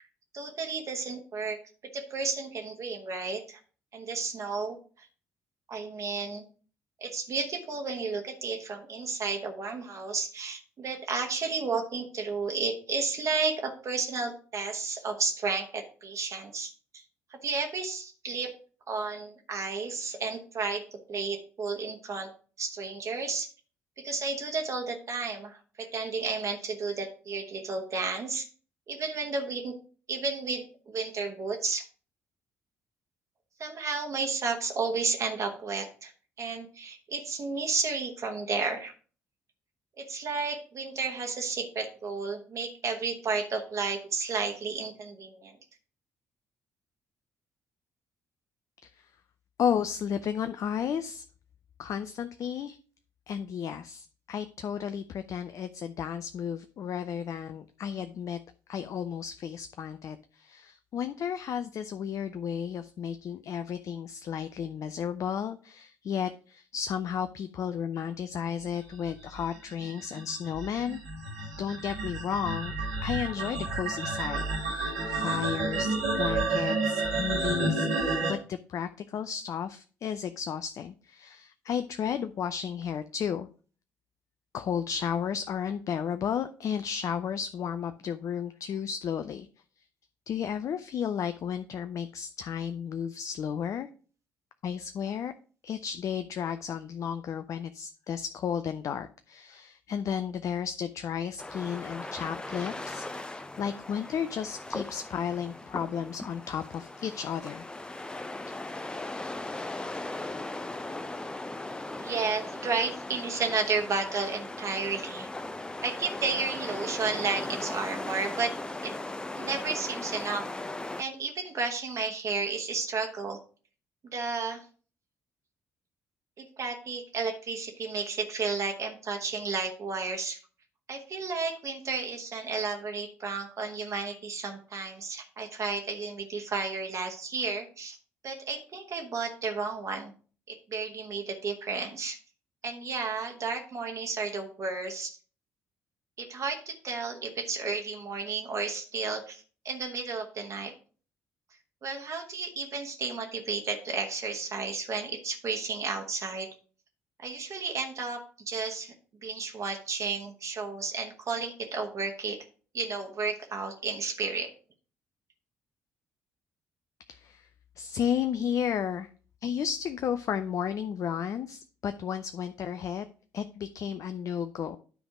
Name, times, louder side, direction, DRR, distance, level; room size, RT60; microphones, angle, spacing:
voice 1, 0.3-1.6 1.9-3.6 3.9-5.1 5.7-6.4 7.0-17.0 17.3-18.5 18.9-20.8 21.1-22.3 22.6-23.5 24.0-28.5 28.9-29.7 30.1-31.8 33.6-36.1 36.4-38.9 40.0-45.6 112.0-115.3 115.8-118.5 118.8-118.9 119.4-120.4 121.0-123.4 124.1-124.6 126.4-130.4 130.9-138.0 138.2-140.1 140.7-142.2 142.6-145.2 146.2-150.7 151.8-156.5 157.2-158.2 158.5-158.9 159.2-162.4 162.7-164.5, right 4 dB, 45° right, 3 dB, 1.2 m, -32 dB
voice 2, 49.6-51.2 51.8-52.8 53.3-58.4 58.7-71.0 71.6-72.7 73.0-77.9 78.2-83.5 84.5-89.5 90.3-93.9 94.6-95.3 95.6-107.6 167.1-167.5 167.8-169.1 169.4-173.1 173.3-174.8, left 8 dB, 50° left, 10 dB, 0.4 m, -33 dB
sound 1, 69.0-78.3, right 3 dB, 85° right, 2.2 m, -30 dB
sound 2, 101.4-121.0, left 2 dB, 10° left, 0.7 m, -38 dB
9.9 x 3.4 x 5.8 m, 0.40 s
figure-of-eight pair, 45°, 7 cm